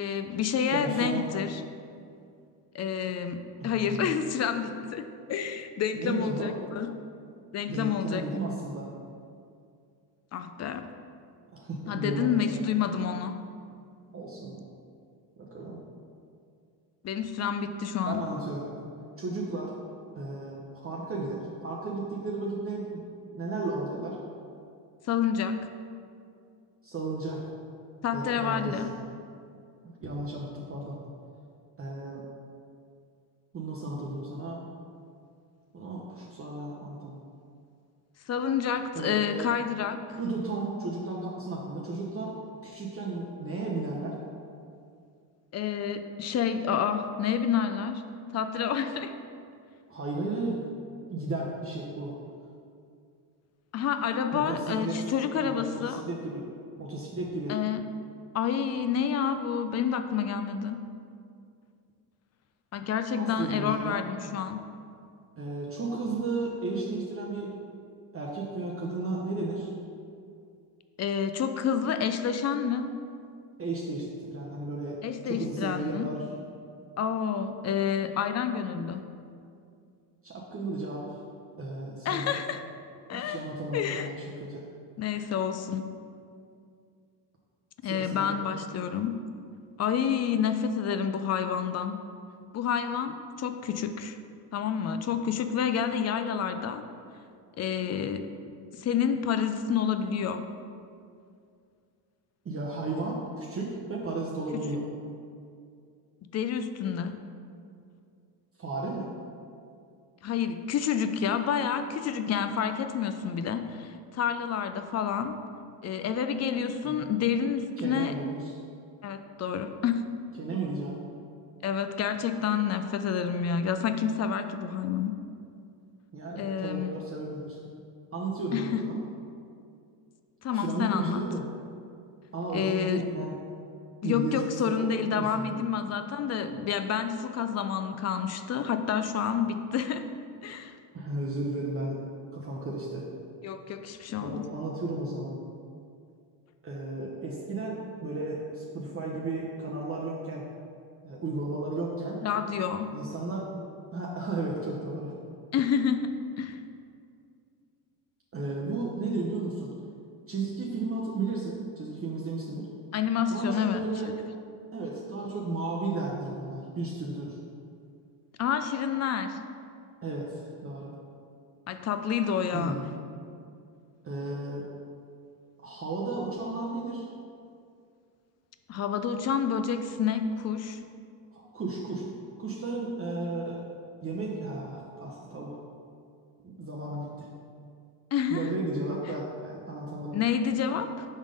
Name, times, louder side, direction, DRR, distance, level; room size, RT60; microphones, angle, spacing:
voice 1, 0.0-1.6 2.7-6.9 7.5-8.4 10.3-10.9 11.9-13.4 17.0-18.2 25.1-25.6 28.0-28.9 38.3-40.2 45.5-48.0 48.3-49.1 53.7-56.0 57.5-57.8 58.3-60.9 62.7-64.7 71.0-72.9 75.0-76.0 77.0-79.0 82.0-82.6 83.1-84.1 85.0-85.9 87.8-89.2 89.8-92.0 92.5-94.2 94.5-96.8 97.6-98.3 98.8-100.4 104.5-104.6 106.3-107.2 110.2-115.4 115.8-118.2 119.0-120.1 121.6-125.1 126.4-126.9 128.5-128.8 130.4-131.2 132.5-133.0 134.0-140.0 140.4-140.7 143.4-144.5 152.2-152.9 155.5-156.6 162.9-164.1 168.4-169.4 171.7-172.8 178.7-180.8 188.1-188.5 190.1-191.1, left 7 dB, 35° left, 9 dB, 0.4 m, -29 dB
voice 2, 0.7-1.2 3.6-4.3 5.9-6.5 7.7-8.9 11.5-12.7 14.1-14.6 15.4-15.8 18.1-18.7 19.2-19.7 20.1-23.0 23.3-24.2 26.8-27.4 28.1-28.9 29.8-31.0 31.8-32.3 33.5-34.6 35.7-37.2 38.9-39.5 40.2-42.3 42.6-44.2 49.9-50.6 51.1-52.2 54.3-55.0 55.4-56.4 56.8-57.5 63.2-64.0 65.4-67.5 68.1-69.7 73.6-75.0 75.3-76.3 80.2-81.0 81.6-82.3 83.1-84.6 87.8-88.4 102.4-104.8 108.6-109.1 116.8-117.1 117.8-118.5 120.4-121.0 126.1-127.6 128.1-129.0 130.5-131.4 132.3-133.3 134.0-135.6 140.9-142.0 142.3-143.1 144.2-145.4 146.6-150.5 151.0-152.2 152.9-153.5 153.9-155.1 158.3-159.8 160.3-162.7 163.3-164.1 164.7-167.4 170.0-170.9 172.5-172.8 174.0-174.7 175.6-177.1 181.3-182.1 182.4-183.6 184.0-185.6 186.4-187.3 188.3-190.2, right 2 dB, 30° right, -3 dB, 0.7 m, -34 dB
5.3 x 3.6 x 5.0 m, 2.4 s
supercardioid pair, 80°, 47 cm